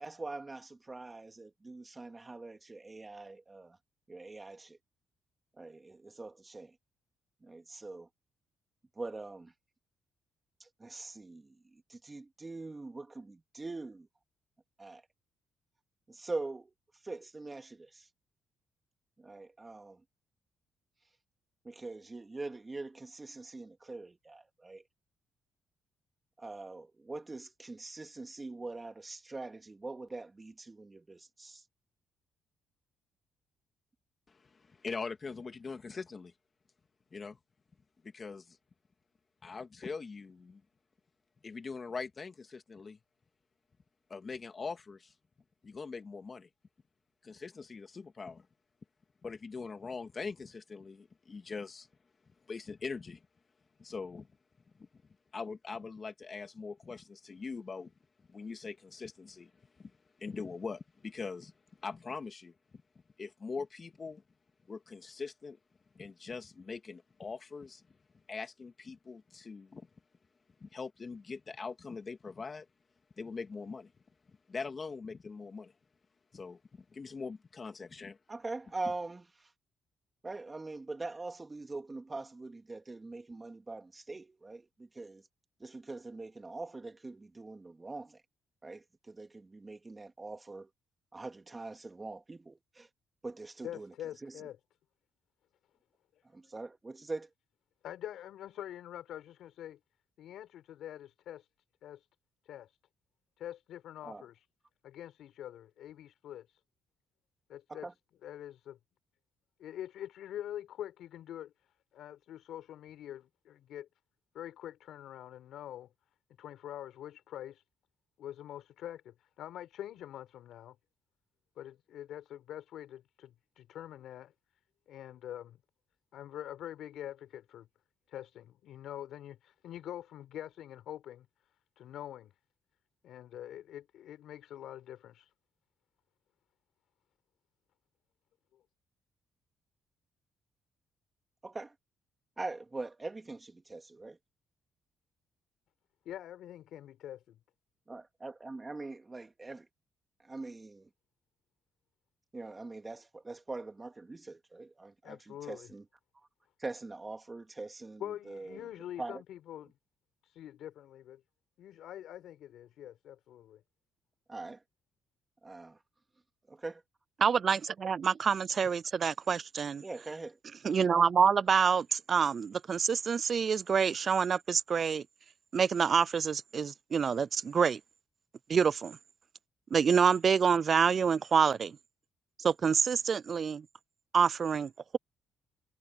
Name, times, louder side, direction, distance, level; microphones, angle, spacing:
voice 1, 0.0-3.8 4.1-4.8 5.6-6.7 7.4-8.1 8.9-9.5 10.6-14.1 14.8-15.0 16.1-16.7 17.0-18.1 19.2-20.0 21.6-24.8 26.4-31.6 78.3-79.5 80.2-85.2 85.6-88.2 88.6-90.7 91.1-92.9 93.2-93.9 94.2-94.5 96.3-97.3 104.0-104.2 107.7-107.9 141.4-141.7 142.4-144.2 147.9-149.7 150.2-150.9 152.3-155.8 156.1-156.3 156.6-158.7 159.0-159.2 164.3-164.6 165.4-165.8 166.5-166.8 169.8-170.4, right 3 dB, 20° right, 3.3 m, -43 dB
voice 2, 34.3-36.3 37.1-37.4 38.0-38.6 39.4-40.6 41.4-43.0 44.1-45.1 45.6-46.5 47.2-48.5 49.2-51.9 52.5-53.2 53.8-54.3 54.8-54.9 55.3-57.9 58.3-59.5 59.8-61.5 61.8-62.5 63.2-64.2 64.7-65.6 65.9-67.8 68.3-69.9 70.6-72.7 73.2-73.9 74.5-75.7 76.3-78.2, left 4 dB, 35° left, 2.6 m, -42 dB
voice 3, 93.6-94.6 97.8-99.8 100.2-101.5 101.8-102.1 102.4-102.8 103.4-104.5 104.8-106.6 107.5-107.9 108.2-108.8 109.6-111.5 111.9-113.9 114.3-115.9 116.4-117.6 118.2-120.8 121.6-124.3 124.9-125.6 126.1-127.7 128.1-131.3 131.8-132.3 133.0-135.3 138.5-138.6 146.0-147.4 155.0-155.7 158.0-159.7 160.2-161.2 161.6-163.6, left 11 dB, 80° left, 4.7 m, -45 dB
voice 4, 167.2-169.8 170.6-175.0 175.5-177.8 178.5-179.0 179.7-181.8 182.4-183.7 184.1-185.0, right 6 dB, 45° right, 0.4 m, -27 dB
cardioid pair, 90°, 0 cm